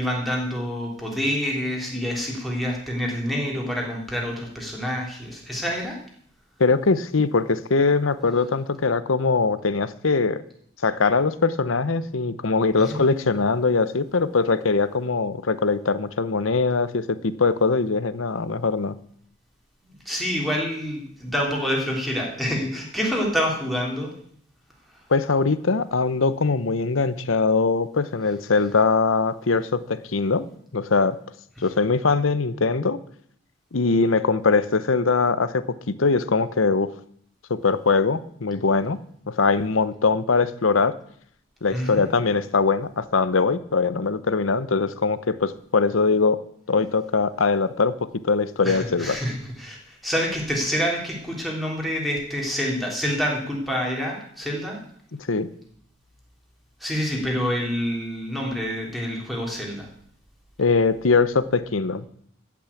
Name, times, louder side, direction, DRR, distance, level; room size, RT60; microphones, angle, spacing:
voice 1, 0.0-6.0 12.8-13.0 19.8-24.1 24.9-25.0 31.6-31.7 41.7-42.1 48.6-54.8 56.8-59.9, equal, ahead, -2 dB, 3.3 m, -27 dB
voice 2, 6.6-10.4 10.8-19.0 25.1-30.5 30.7-31.2 31.6-33.0 33.7-36.9 37.5-39.0 39.3-40.9 41.6-47.9 48.2-49.2 55.2-55.5 60.6-62.1, left 4 dB, 85° left, 14 dB, 0.8 m, -22 dB
14.0 x 6.2 x 8.5 m, 0.64 s
head